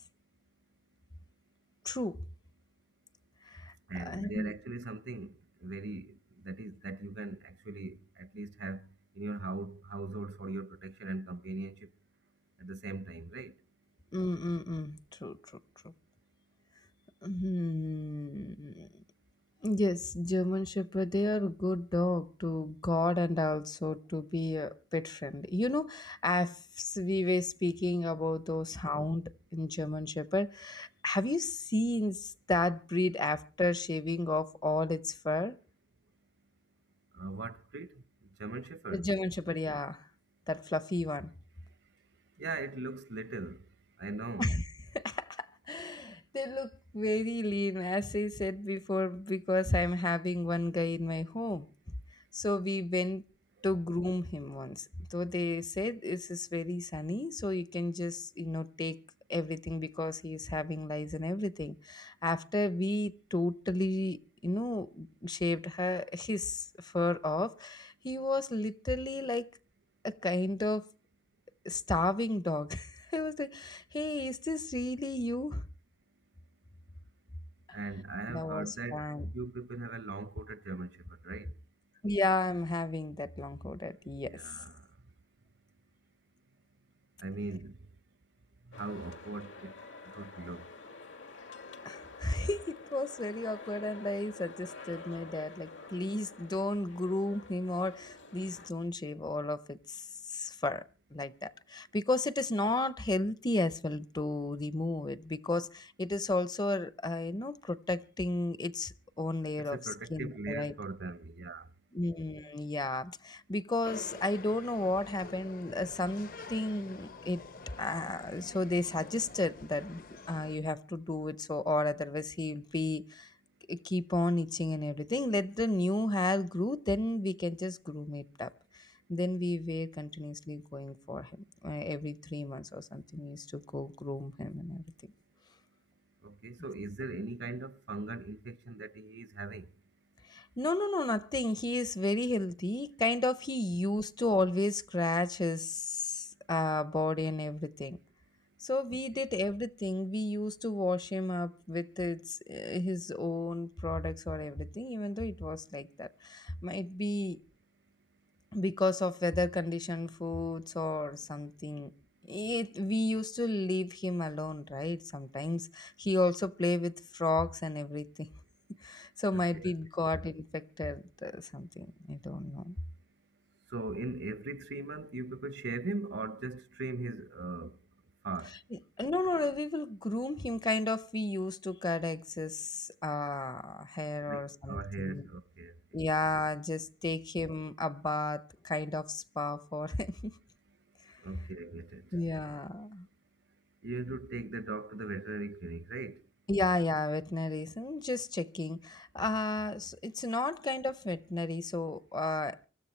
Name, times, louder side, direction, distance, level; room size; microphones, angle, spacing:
voice 1, 1.8-2.2 3.4-3.7 4.1-4.5 14.1-15.4 17.2-18.9 19.6-35.5 38.9-40.1 40.5-41.3 44.4-44.6 44.9-51.7 52.3-53.2 53.6-54.8 55.1-59.0 59.3-69.5 70.0-70.9 71.6-75.7 77.7-77.8 78.3-79.3 82.0-84.4 91.8-100.8 101.1-109.8 110.1-110.7 111.9-117.4 117.8-120.0 120.3-123.3 123.7-131.3 131.6-134.9 140.3-148.0 148.6-157.4 158.5-161.9 162.3-168.3 168.8-172.8 178.7-185.3 185.9-190.3 191.1-191.2 192.1-193.1 196.5-202.6, left 2 dB, 20° left, 0.6 m, -33 dB
voice 2, 3.9-5.3 5.6-8.8 9.1-11.9 12.6-13.5 37.1-38.0 38.4-39.1 42.4-43.6 44.0-44.5 77.7-81.5 84.0-84.9 87.2-87.8 88.7-89.7 90.0-90.7 109.6-111.7 136.2-139.7 169.3-169.7 173.7-177.8 178.2-178.6 184.2-185.8 191.2-192.1 193.8-196.3, right 3 dB, 65° right, 0.8 m, -40 dB
sound 1, 88.7-98.7, left 3 dB, 80° left, 2.4 m, -49 dB
sound 2, 113.8-120.6, left 3 dB, 50° left, 0.9 m, -47 dB
24.5 x 13.5 x 3.2 m
head